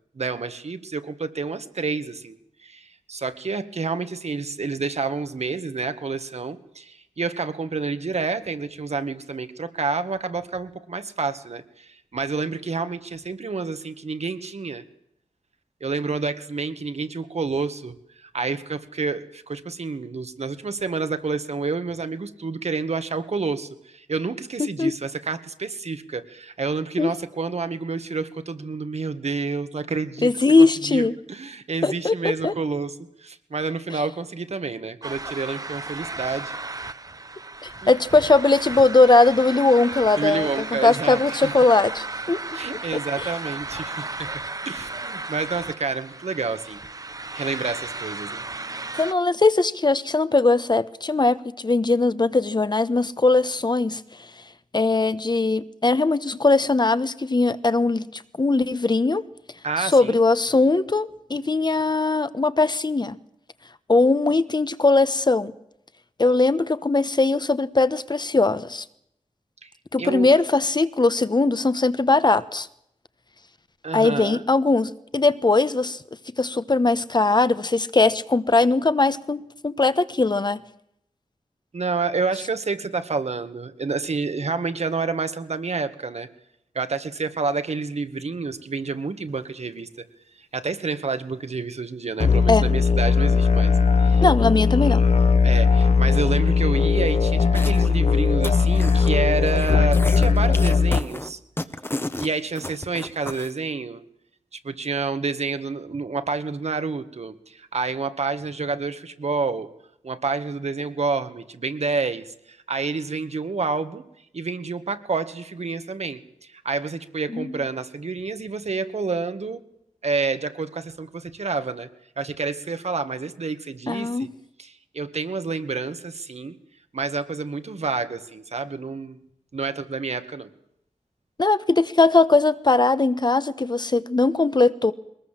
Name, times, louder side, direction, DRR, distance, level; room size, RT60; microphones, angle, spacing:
voice 1, 0.2-14.8 15.8-30.3 30.6-36.5 37.8-37.9 40.2-41.5 42.5-44.3 44.7-46.8 47.3-48.4 59.6-60.2 69.6-69.7 70.0-70.3 73.8-74.4 81.7-86.3 86.8-89.9 90.4-93.7 94.0-94.2 95.4-101.4 102.2-104.0 104.6-109.7 110.0-114.0 114.3-119.6 120.0-121.9 122.2-124.3 124.6-126.5 126.9-129.2 129.5-130.5, right 4 dB, 65° right, 10 dB, 1.8 m, -29 dB
voice 2, 24.6-24.9 27.0-27.1 30.2-31.1 31.8-32.5 33.9-34.0 37.6-42.4 42.9-43.3 49.0-54.0 54.7-59.2 59.8-63.2 63.9-65.5 66.2-68.8 69.9-72.7 73.9-76.0 76.4-80.6 92.5-92.6 94.2-95.0 117.3-117.5 123.9-124.3 131.4-134.9, left 3 dB, 40° left, 14 dB, 1.1 m, -20 dB
sound 1, 35.0-49.1, right 3 dB, 30° right, 0.9 m, -34 dB
sound 2, 92.2-101.0, left 5 dB, 65° left, 1.0 m, -19 dB
sound 3, 97.5-97.9 98.3-99.1 99.4-103.5, left 1 dB, 20° left, 1.1 m, -32 dB
22.0 x 20.0 x 7.6 m, 0.77 s
wide cardioid pair, 80°, 12 cm